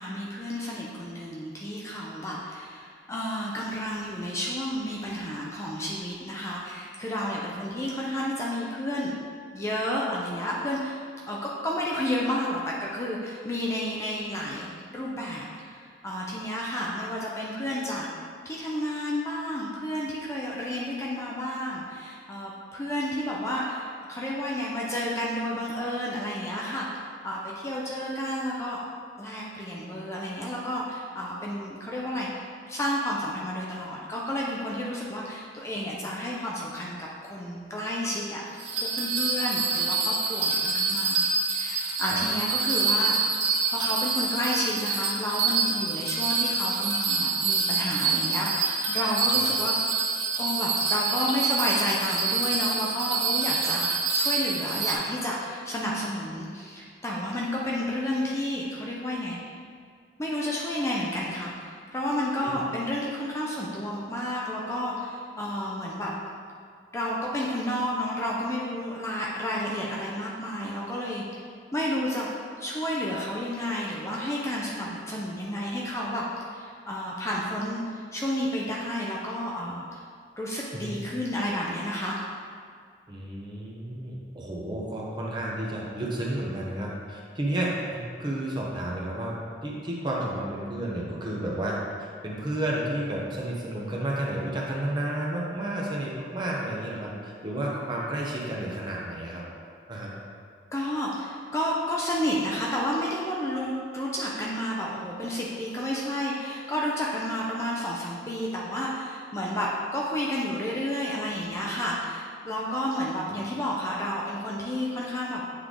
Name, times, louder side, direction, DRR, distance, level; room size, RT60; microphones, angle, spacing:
voice 1, 0.0-9.1 9.5-11.0 11.3-18.1 18.4-28.9 29.2-32.3 32.7-38.6 38.9-41.2 41.5-43.2 43.7-49.8 50.4-59.4 60.2-66.1 66.9-71.4 71.7-72.3 72.6-76.2 76.5-80.0 80.4-82.2 100.7-115.4, left 1 dB, 15° left, -4 dB, 0.5 m, -31 dB
Bell, 38.6-55.0, right 4 dB, 80° right, 1.3 m, -26 dB
voice 2, 83.1-89.4 89.6-99.4 99.9-100.1 113.3-113.4, right 1 dB, 25° right, -4 dB, 0.9 m, -31 dB
8.1 x 3.3 x 3.7 m, 2.2 s
head